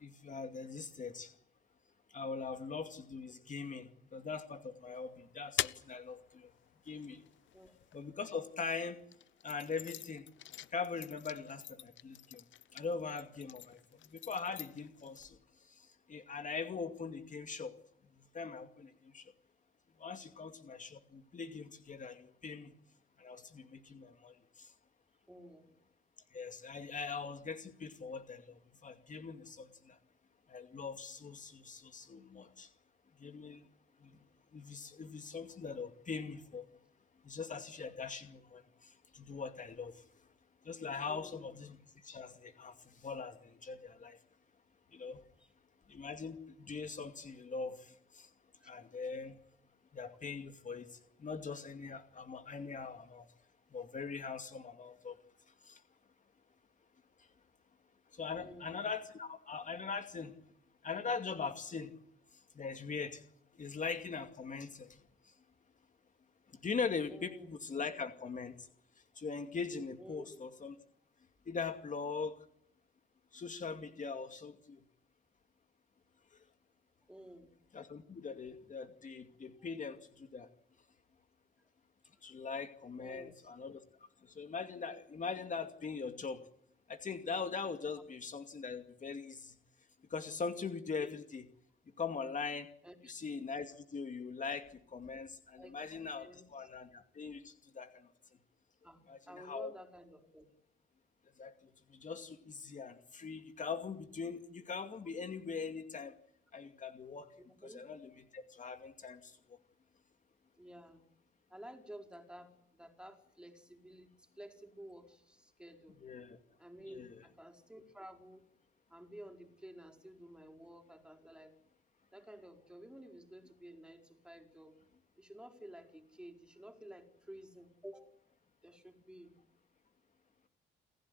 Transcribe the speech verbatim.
if you had existed, I would have loved to do is gaming because that's part of my hobby. That's something I love doing, gaming. But because of time and everything, I can't even remember the last time I played game. I don't even have game on my phone. Before I had a game console, eh, and I even opened a game shop. The time I opened a game shop. Once you come to my shop, we play game together. You pay me, and I'll still be making my money. Mm. Yes, I, I, I was getting paid for what I love. In fact, gaming is something that I love so so so so much. Gaming, if it's if it's something that they'll pay me for, it's just as if you're dashing me money to do what I love. Just like how some of these musicians they and footballers they enjoy their life. You know, imagine doing something you love and then they are paying you for it. Not just any amount, anyhow amount, but very handsome amount of it. So ano- another thing, uh, another thing, another job I've seen that is weird is liking and commenting. Do you know that people would like and comment to engage in a post or something, either blog, social media or something? Mm. There are some people that they that they, they pay them to do that, to like, comment, and all those stuff. So imagine that imagine that being your job. I think that would- that would just be something that would be very easy because it's something we do every day. You come online, you see a nice video, you like, you comment, and Like imagine now this one now they're paying you to do that kind of thing. um, I Imagine would love how that kind of thing. exactly to be just so easy and free. You can even be doing you can even be anywhere anytime and you can be working because you're not limited to having times to work. Yeah, I like jobs that have that have flexibility, flexible work schedule. Yeah. I mean, Yeah. I can still travel and be on the plane and still do my work. I can feel like that kind of job, even if it's going to be a nine to five job, it should not feel like a cage. It should not feel like prison. There should be.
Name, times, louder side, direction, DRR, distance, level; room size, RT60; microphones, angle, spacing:
voice 1, 0.0-1.3 2.1-6.5 6.9-7.2 7.9-9.0 9.4-10.3 10.7-12.4 12.7-13.8 14.1-17.7 18.3-19.3 20.0-22.7 23.2-24.7 26.3-30.0 30.5-32.7 33.2-33.6 34.0-34.2 34.5-36.6 37.2-40.0 40.6-41.8 42.0-44.2 44.9-45.2 45.9-48.3 48.6-49.4 49.9-53.3 53.7-55.2 55.6-55.8 58.1-60.3 60.8-61.9 62.6-63.2 63.6-65.0 66.6-68.5 69.2-70.7 71.5-72.3 73.3-74.8 77.7-80.5 82.2-83.8 84.2-86.4 86.9-89.6 90.1-91.4 92.0-92.7 93.0-97.9 99.1-99.7 101.4-101.5 101.9-106.1 106.5-109.4 116.0-116.4 116.9-117.1, left 5 dB, 40° left, 7 dB, 2.4 m, -42 dB
sound 1, 4.8-8.4 9.0-15.3, left 12 dB, 70° left, 0.9 m, -45 dB
voice 2, 25.3-25.7 41.1-41.4 45.4-45.5 48.6-48.7 58.4-58.8 67.1-67.5 70.0-70.4 77.0-77.5 79.6-79.7 83.0-83.5 91.0-91.1 92.8-93.1 95.6-95.8 96.1-96.7 98.8-100.5 107.4-107.8 110.6-111.0 111.5-116.0 116.6-118.4 118.9-121.5 122.1-124.7 125.2-128.1 128.6-129.3, right 1 dB, 5° right, 5 dB, 4.9 m, -53 dB
28.5 x 15.5 x 9.9 m, 0.70 s
cardioid pair, 90°, 20 cm